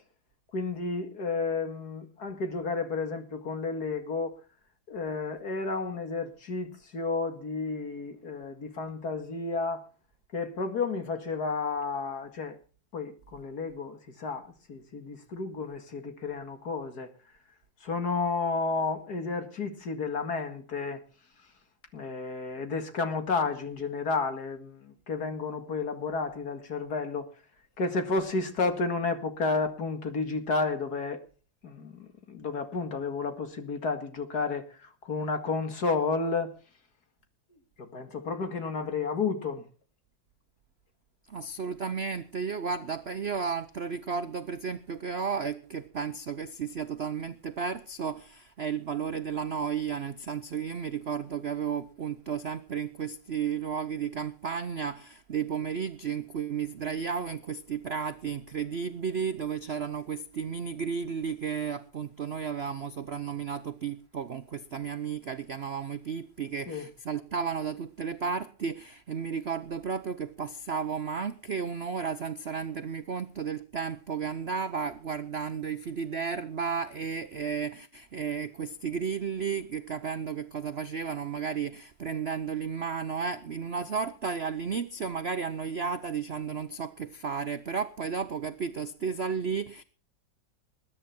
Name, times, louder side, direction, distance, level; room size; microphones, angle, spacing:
voice 1, 0.5-4.4 4.9-9.9 10.3-12.6 12.9-17.1 17.8-21.0 21.9-27.3 27.8-31.2 31.6-36.5 37.8-39.6 66.7-66.9, left 4 dB, 55° left, 2.4 m, -31 dB
voice 2, 41.3-89.8, right 6 dB, 70° right, 0.6 m, -33 dB
20.5 x 10.0 x 4.4 m
omnidirectional pair, 2.1 m